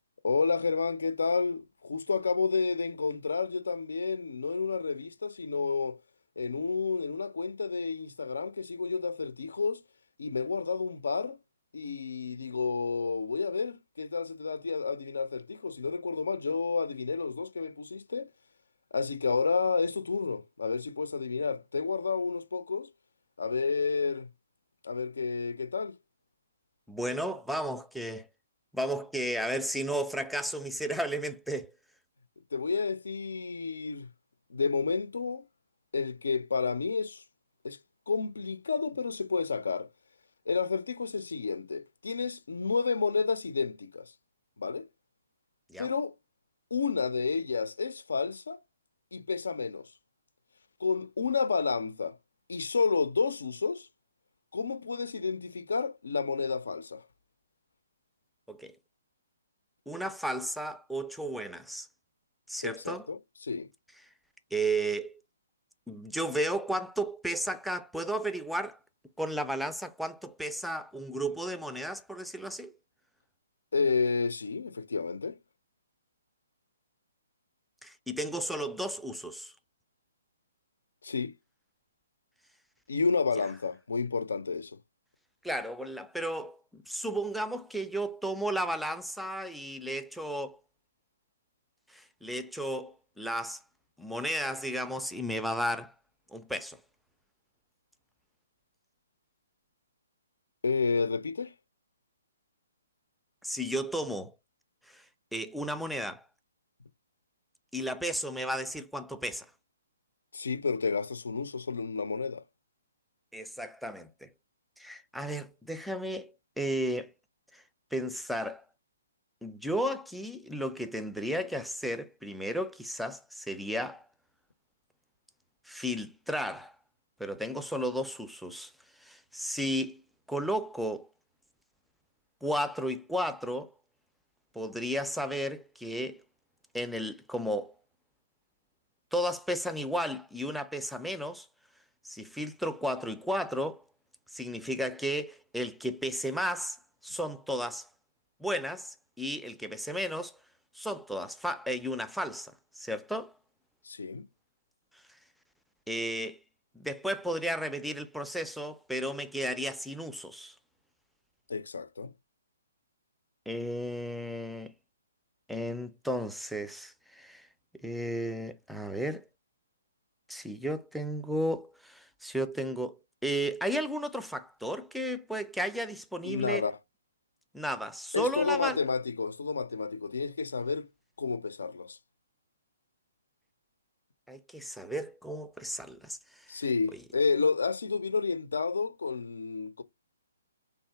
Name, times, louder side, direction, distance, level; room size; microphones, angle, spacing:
voice 1, 0.2-6.0 6.4-9.8 10.2-11.4 11.7-18.3 18.9-22.9 23.4-24.3 24.8-26.0 32.5-34.1 34.5-35.5 35.9-37.2 37.6-37.8 38.1-39.9 40.5-44.1 44.6-44.9 45.8-46.1 46.7-48.6 49.1-49.9 50.8-52.2 52.5-53.9 54.5-57.0 62.6-63.7 73.7-75.4 81.0-81.3 82.9-84.8 100.6-101.5 110.3-112.4 153.8-154.3 161.5-162.1 176.2-176.7 178.1-180.9 181.2-182.0 186.5-189.8, left 5 dB, 75° left, 0.6 m, -30 dB
voice 2, 26.9-28.3 28.7-31.7 45.7-45.9 58.5-58.7 59.9-61.9 62.5-63.1 64.5-65.2 65.9-68.8 69.2-72.7 77.8-79.5 85.4-90.6 91.9-93.6 94.0-95.9 96.3-96.8 103.4-104.3 104.9-105.1 105.3-106.3 107.7-109.5 113.3-114.3 114.8-117.1 117.5-117.6 117.9-118.6 119.4-124.1 125.7-126.7 127.2-128.7 129.0-130.0 130.3-131.1 132.4-133.7 134.5-136.2 136.7-137.7 139.1-141.5 142.0-143.8 144.3-147.9 148.4-150.4 150.7-153.3 154.9-155.0 155.9-156.4 156.7-160.6 163.5-164.7 165.5-167.5 167.8-169.2 170.3-176.7 177.5-178.8 184.3-186.6 186.9-187.0, equal, ahead, 0.4 m, -34 dB
3.4 x 2.7 x 4.5 m
hypercardioid pair, 135°, 0 cm